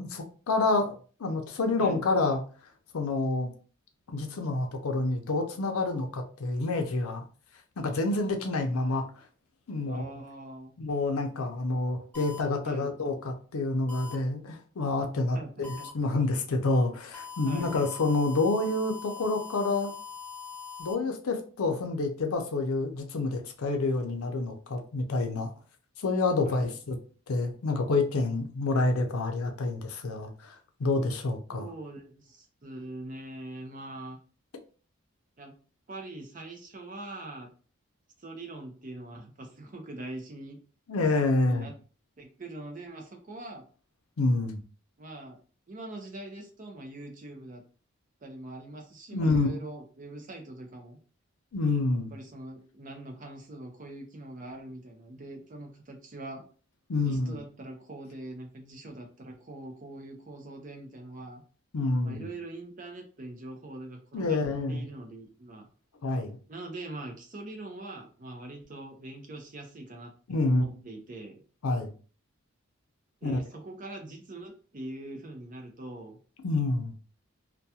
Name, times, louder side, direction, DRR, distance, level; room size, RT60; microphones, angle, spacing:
voice 1, 0.0-2.4 2.9-3.5 4.1-7.2 7.8-9.0 9.7-10.0 10.8-19.9 20.8-25.5 26.0-27.0 27.3-30.5 30.8-31.7 40.9-41.7 44.2-44.6 49.1-49.5 51.5-52.1 56.9-57.4 61.7-62.3 64.1-64.8 66.0-66.4 70.3-70.6 71.6-71.9 73.2-73.4 76.4-76.9, left 2 dB, 90° left, 5 dB, 0.5 m, -28 dB
voice 2, 9.9-10.8 12.6-13.0 15.3-16.0 17.5-17.8 26.5-26.8 31.5-34.2 35.4-35.5 35.9-37.5 38.2-40.6 41.4-41.8 42.2-43.7 45.0-45.4 45.7-47.6 48.2-51.0 52.1-56.4 57.0-61.4 62.0-64.4 64.7-65.7 66.5-70.1 70.5-71.4 73.2-76.2, right 2 dB, 40° right, 3 dB, 0.5 m, -43 dB
sound 1, 12.1-12.4 13.9-14.1 15.6-15.9 17.1-20.9, left 7 dB, 10° left, 0.6 m, -42 dB
2.3 x 2.2 x 2.7 m, 0.39 s
head